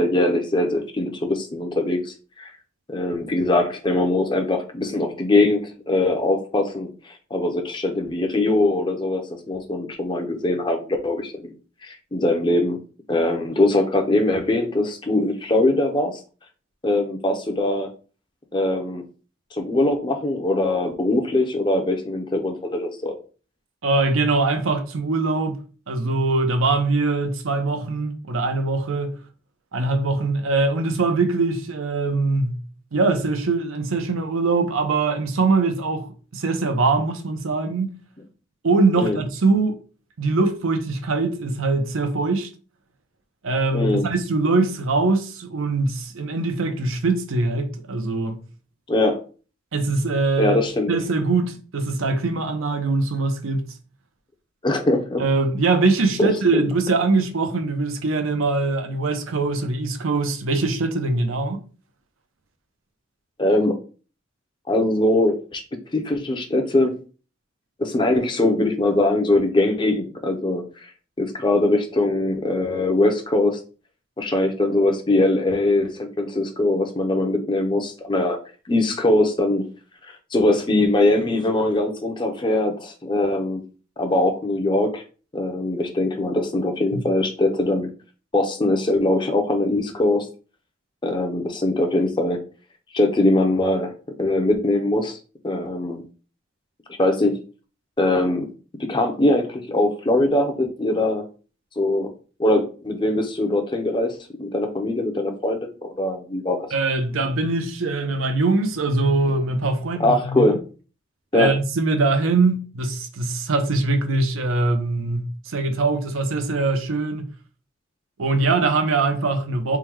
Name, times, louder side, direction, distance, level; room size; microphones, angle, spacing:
voice 1, 0.0-2.5 2.9-5.6 5.9-11.5 11.8-12.8 13.1-16.2 16.8-17.9 18.5-19.0 19.5-23.1 39.0-39.2 43.7-44.0 48.9-49.2 50.4-50.9 54.6-55.2 56.2-56.6 63.4-63.7 64.7-65.6 65.9-66.9 67.8-70.9 71.2-73.6 74.2-78.4 78.7-79.6 80.0-83.6 84.0-85.0 85.3-87.9 88.3-90.3 91.0-92.4 92.9-93.9 94.2-95.2 95.4-96.0 97.0-97.4 98.0-98.5 98.8-101.2 101.8-102.1 102.4-106.7 110.0-110.6 111.3-111.5, left 2 dB, 25° left, 0.5 m, -21 dB
voice 2, 23.8-25.6 25.9-29.1 29.7-32.6 32.9-38.0 38.6-39.7 40.2-42.5 43.4-48.4 49.7-50.6 50.9-53.6 55.2-61.6 86.9-87.0 106.7-110.6 111.3-117.3 118.2-119.8, right 3 dB, 85° right, 0.6 m, -22 dB
3.7 x 2.2 x 4.5 m
head